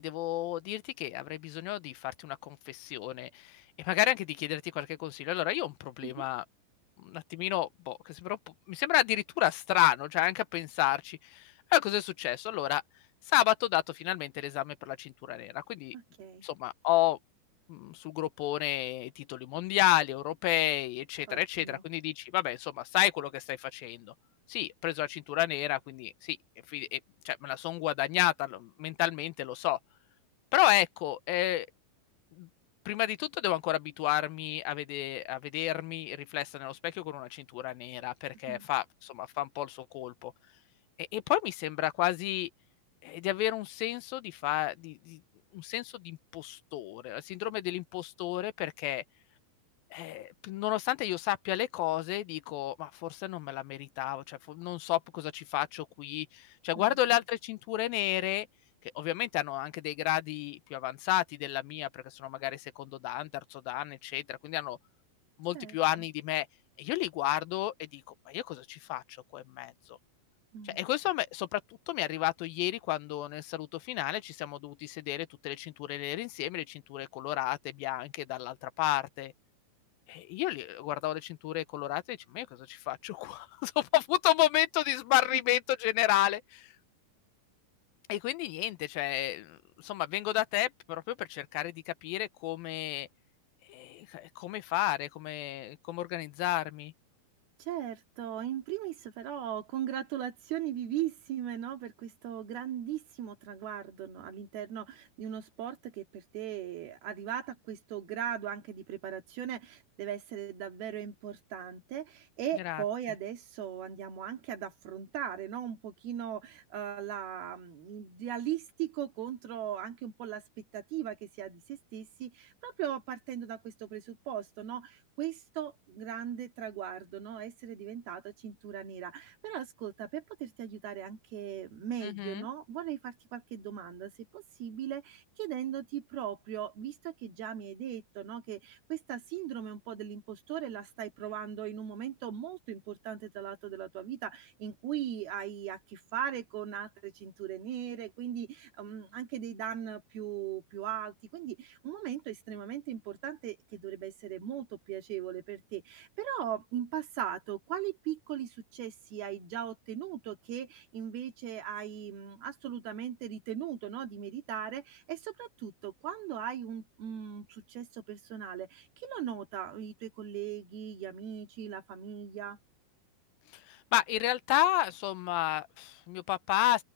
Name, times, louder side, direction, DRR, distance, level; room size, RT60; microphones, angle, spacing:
voice 1, 0.0-6.4 7.0-8.4 8.7-12.8 13.3-16.0 16.4-17.2 17.7-24.1 24.5-26.4 26.7-27.0 27.3-29.8 30.5-31.7 32.4-32.5 32.9-40.3 41.0-42.5 43.0-45.2 45.5-49.0 49.9-58.5 59.0-64.8 65.4-66.5 66.8-69.0 69.3-69.7 70.7-71.6 71.9-79.3 80.1-86.7 88.1-89.6 89.8-93.1 93.7-96.9 112.6-112.8 132.0-132.5 173.7-176.8, left 15 dB, 80° left, 2.5 m, -31 dB
voice 2, 15.9-16.5 21.3-21.8 38.5-38.7 56.8-57.2 65.5-65.8 70.5-70.9 97.7-172.6, right 10 dB, 90° right, 4.2 m, -39 dB
open air
omnidirectional pair, 4.3 m